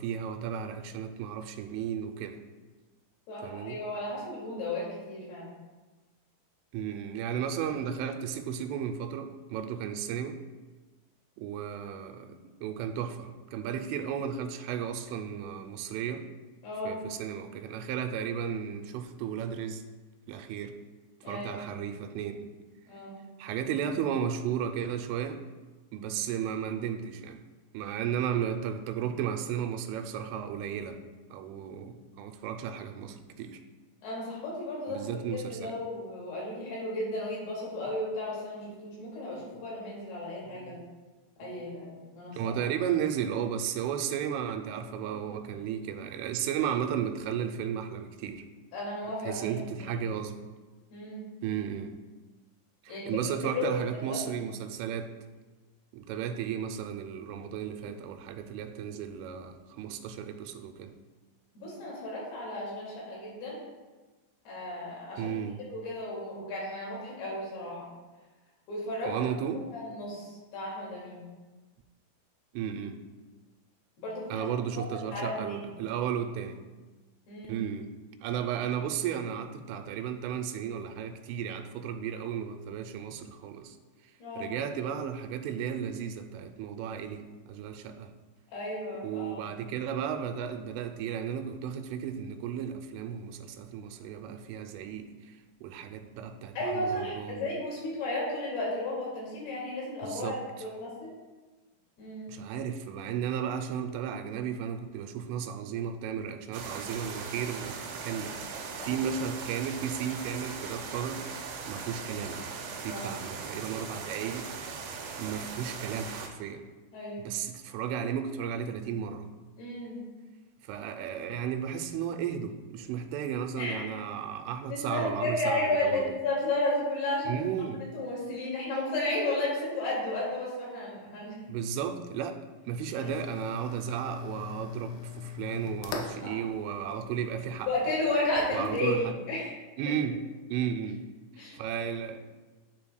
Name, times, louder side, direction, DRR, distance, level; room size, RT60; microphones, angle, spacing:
voice 1, 0.0-2.4 3.4-3.8 6.7-10.4 11.4-16.3 16.8-19.8 20.3-20.7 21.2-22.5 23.4-25.4 25.9-27.4 27.7-31.0 31.3-33.6 34.9-35.7 40.5-40.8 41.4-41.7 42.3-48.4 49.2-50.4 51.4-52.0 52.8-55.1 55.9-60.9 65.2-65.6 69.1-69.6 72.5-73.0 74.3-76.6 77.5-77.9 78.2-83.8 84.4-88.1 89.0-95.3 95.6-97.5 100.0-100.4 102.3-108.4 108.7-112.4 112.8-114.5 115.2-116.7 117.2-119.3 120.6-126.2 127.2-127.9 131.4-132.4 132.7-137.7 138.5-139.1 139.8-140.2 140.5-141.0 141.4-142.2, right 8 dB, 90° right, 6 dB, 3.1 m, -34 dB
voice 2, 3.3-5.5 16.6-17.1 21.2-21.5 22.9-23.2 34.0-40.8 41.4-42.6 48.7-50.0 50.9-51.2 52.9-53.1 53.5-53.7 54.1-54.5 61.6-63.6 64.5-65.3 65.7-67.9 68.7-69.1 69.7-71.2 74.0-74.5 74.9-75.7 77.3-77.6 84.2-84.5 88.5-89.4 89.6-89.7 96.6-101.1 102.0-102.4 108.8-108.9 112.8-113.1 116.9-117.3 119.6-120.1 123.6-123.8 124.7-127.4 127.9-131.4 132.9-133.1 136.2-136.3 137.7-139.5 141.4-141.6, left 1 dB, 60° left, -4 dB, 4.1 m, -33 dB
sound 1, 106.5-116.3, right 5 dB, 70° right, 2.9 m, -39 dB
sound 2, 133.0-139.0, left 6 dB, 80° left, 2.9 m, -42 dB
10.5 x 8.6 x 2.3 m, 1.2 s
omnidirectional pair, 5.6 m